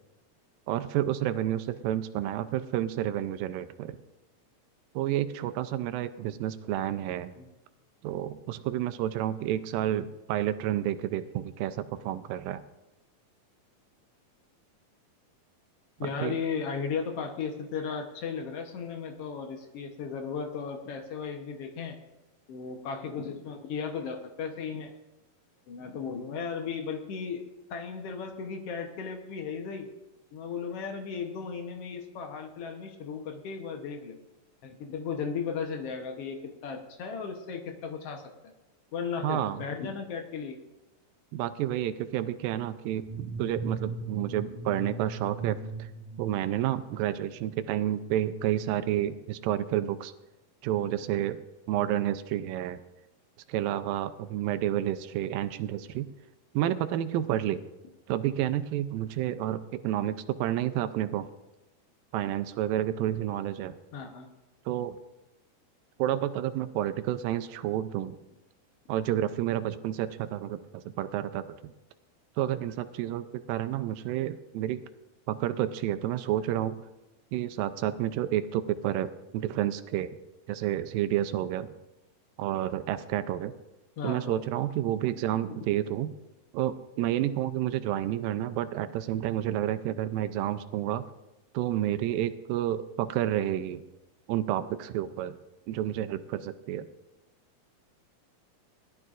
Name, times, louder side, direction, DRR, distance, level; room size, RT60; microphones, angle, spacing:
voice 1, 0.7-4.0 5.0-7.3 8.0-12.6 16.0-16.4 39.2-39.6 41.3-45.9 46.2-50.1 50.6-51.4 51.7-52.8 53.5-56.1 56.5-57.6 58.1-61.3 62.1-63.8 64.7-65.0 66.0-68.2 68.9-70.6 71.0-71.7 72.4-74.8 75.3-76.8 77.3-80.2 80.5-81.7 82.4-83.5 84.0-86.1 86.5-91.0 91.5-93.8 94.3-95.4 95.7-96.9, right 12 dB, 80° right, 10 dB, 2.3 m, -30 dB
voice 2, 16.0-22.0 22.5-24.9 25.7-27.4 27.7-29.9 30.3-34.2 34.6-38.2 38.9-40.6 63.9-64.3 84.0-84.4, left 6 dB, 80° left, 4 dB, 1.3 m, -35 dB
sound 1, 42.9-47.0, right 3 dB, 65° right, 1.8 m, -39 dB
20.0 x 12.0 x 2.5 m, 0.99 s
omnidirectional pair, 4.1 m